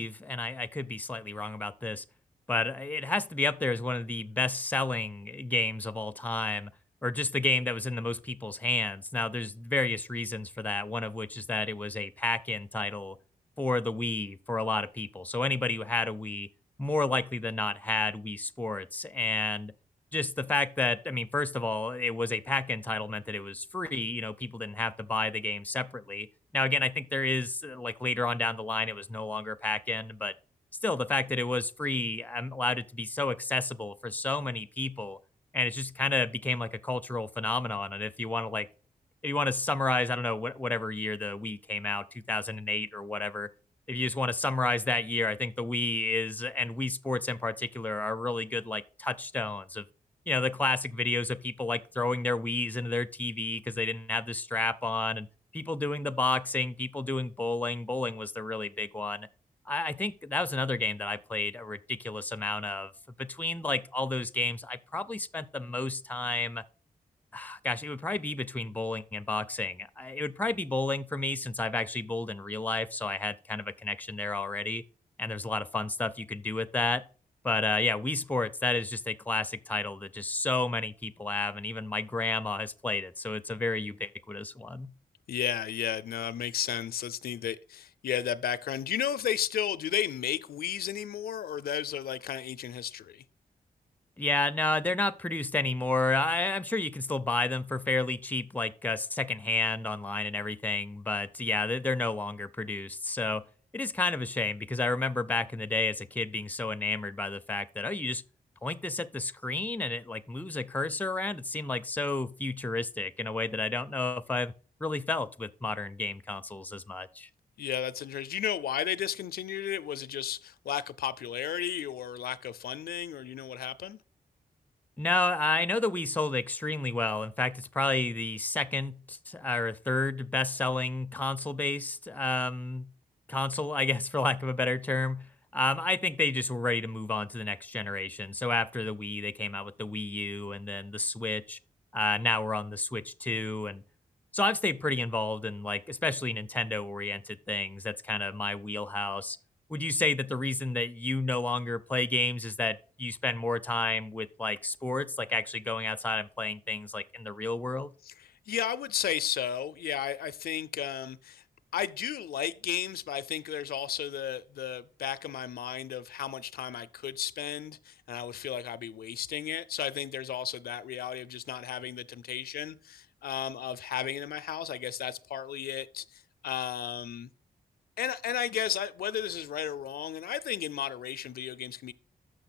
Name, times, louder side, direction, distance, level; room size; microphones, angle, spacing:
voice 1, 0.0-2.0 2.5-6.7 7.0-13.2 13.6-16.5 16.8-19.7 20.1-26.3 26.5-30.3 30.8-35.2 35.5-38.7 39.2-43.5 43.9-49.9 50.3-55.3 55.5-59.3 59.7-62.9 63.2-66.6 67.3-74.8 75.2-77.0 77.4-84.9 94.2-103.4 103.7-108.2 108.6-114.5 114.8-117.3 125.0-132.9 133.3-141.6 141.9-143.8 144.3-149.4 149.7-157.9, left 3 dB, 10° left, 0.5 m, -31 dB
voice 2, 85.3-93.2 117.6-124.0 158.0-161.4 161.7-177.3 178.0-181.9, left 10 dB, 85° left, 0.4 m, -34 dB
6.5 x 6.0 x 5.8 m
cardioid pair, 95°, 15 cm